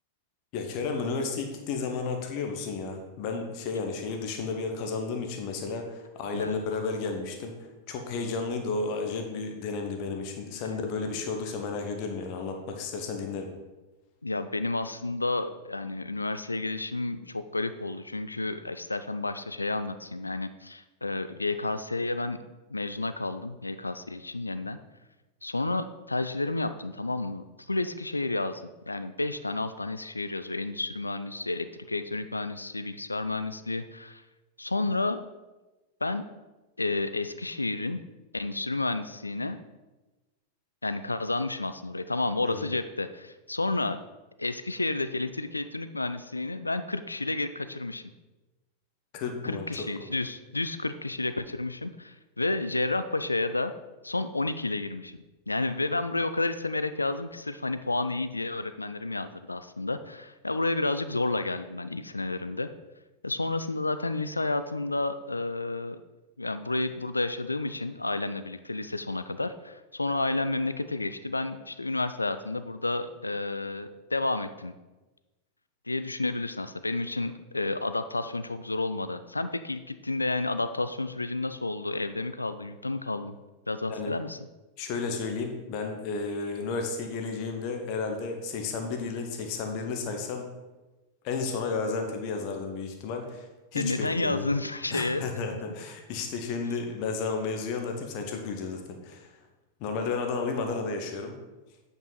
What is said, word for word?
Ya Kerem, üniversiteye gittiğin zaman hatırlıyor musun ya? Ben şey yani şehir dışında bir yer kazandığım için mesela ailemle beraber gelmiştim. Çok heyecanlıydı, o acayip bir dönemdi benim için. Sen de böyle bir şey olduysa merak ediyorum, yani anlatmak istersen dinlerim. Ya benim aslında yani üniversiteye gelişim çok garip oldu. Çünkü ya istersen başta şeyi anlatayım. Yani e, Y K S'ye ben mezuna kaldım Y K S için yeniden. Sonra tercihlerimi yaptım, tamam mı? Full Eskişehir yazdım. Yani beş tane altı tane Eskişehir yazıyor. Endüstri mühendisliği, elektrik elektronik mühendisliği, bilgisayar mühendisliği. Sonra ben e, Eskişehir'in endüstri mühendisliğine yani kazanmışım aslında orayı. Tamam, orası Evet. cepte. Sonra Eskişehir'deki elektrik elektronik mühendisliğini ben kırk kişiyle ge- kaçırmışım. kırk kırk mı? Çok kişi komik. düz düz kırk kişiyle kaçırmışım ve Cerrahpaşa'ya da son on iki ile girmişim. Yani ve ben burayı o kadar istemeyerek yazdım ki sırf hani puanı iyi diye öğretmenlerim yazdırdı aslında. Ya buraya birazcık zorla geldim ben ilk senelerimde. E sonrasında zaten lise hayatımda e, yani burayı burada yaşadığım için ailemle birlikte lise sona kadar. Sonra ailem memlekete geçti. Ben işte üniversite hayatımda burada e, devam ettim diye düşünebilirsin aslında. Benim için e, adaptasyon çok zor olmadı. Sen peki ilk gittiğinde yani adaptasyon sürecin nasıl oldu? Evde mi kaldın, yurtta mı kaldın? Biraz Yani bahseder misin? şöyle söyleyeyim, ben e, üniversiteye geleceğimde herhalde seksen bir ile seksen birini saysam en sona Gaziantep'i yazardım büyük ihtimal. Hiç Neden yazdın beklemiyordum. şeye? İşte şimdi ben sana o mevzuyu anlatayım, sen çok güleceksin zaten. Normalde ben Adanalıyım, Adana'da yaşıyorum.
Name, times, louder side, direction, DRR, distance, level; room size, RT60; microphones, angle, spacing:
voice 1, 0.5-7.5 7.9-13.5 42.4-42.7 49.1-49.7 50.0-50.1 83.9-84.1 84.8-90.5 91.2-93.5 93.7-94.5 94.9-99.3 99.8-101.4, left 4 dB, 45° left, 4 dB, 1.0 m, -32 dB
voice 2, 14.2-22.4 22.7-24.8 25.4-34.2 34.6-35.2 36.0-36.2 36.8-38.0 38.3-39.6 40.8-44.0 44.4-48.0 49.4-53.7 54.0-55.2 55.5-62.7 63.2-66.0 66.4-74.7 75.9-83.3 83.7-84.4 93.7-95.3 95.5-95.6, left 2 dB, 80° left, 11 dB, 0.4 m, -31 dB
8.8 x 5.3 x 4.0 m, 1.1 s
figure-of-eight pair, 90°, 0 cm